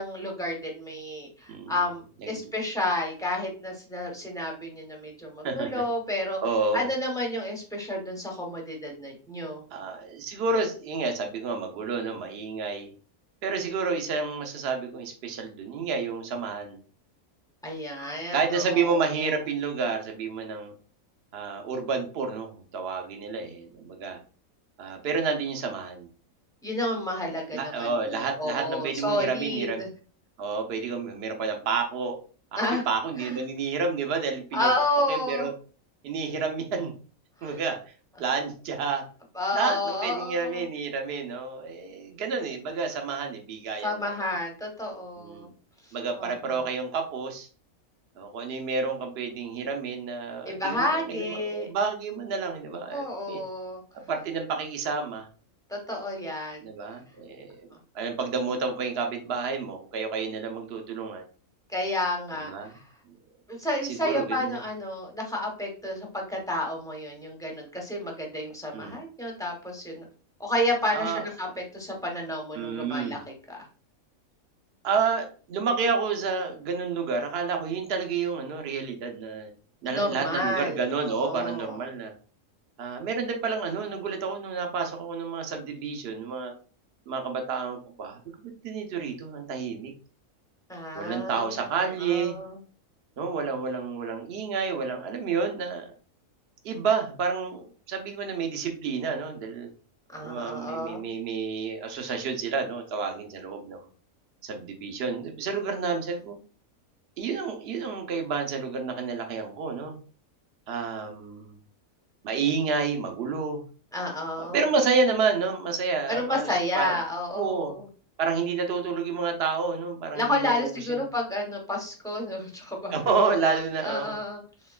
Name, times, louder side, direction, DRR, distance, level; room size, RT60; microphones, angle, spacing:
voice 1, 0.0-6.4 6.7-9.6 17.6-19.3 26.6-29.9 32.6-32.8 33.2-33.3 34.5-35.5 37.4-37.6 39.3-40.6 43.8-45.5 45.8-46.6 50.4-51.7 52.9-53.8 55.7-56.7 61.7-62.8 63.5-70.0 70.4-73.2 73.5-73.7 79.8-81.8 90.7-92.6 100.1-101.0 113.9-114.6 116.1-117.9 120.1-123.1 123.4-124.4, left 1 dB, 5° left, -1 dB, 0.7 m, -31 dB
voice 2, 5.4-5.8 6.4-6.9 9.7-12.9 13.4-16.8 18.3-20.7 21.3-24.2 24.8-26.1 27.5-29.8 30.4-32.2 32.9-34.7 35.1-35.5 36.0-36.9 37.4-37.8 38.2-39.0 39.5-44.1 45.2-45.5 45.9-47.5 48.2-53.4 53.9-55.3 56.6-57.7 57.9-61.2 62.4-62.7 63.8-64.6 68.7-69.0 70.9-71.2 72.6-73.2 74.8-79.5 79.8-82.1 82.8-86.5 87.1-89.9 90.9-92.4 93.2-95.9 96.6-99.7 100.2-103.9 104.4-106.4 107.2-109.9 110.7-111.5 112.2-113.6 114.4-117.0 117.3-117.7 118.2-121.0 122.9-124.1, right 5 dB, 55° right, 4 dB, 0.9 m, -30 dB
4.3 x 3.4 x 2.3 m, 0.38 s
omnidirectional pair, 1.5 m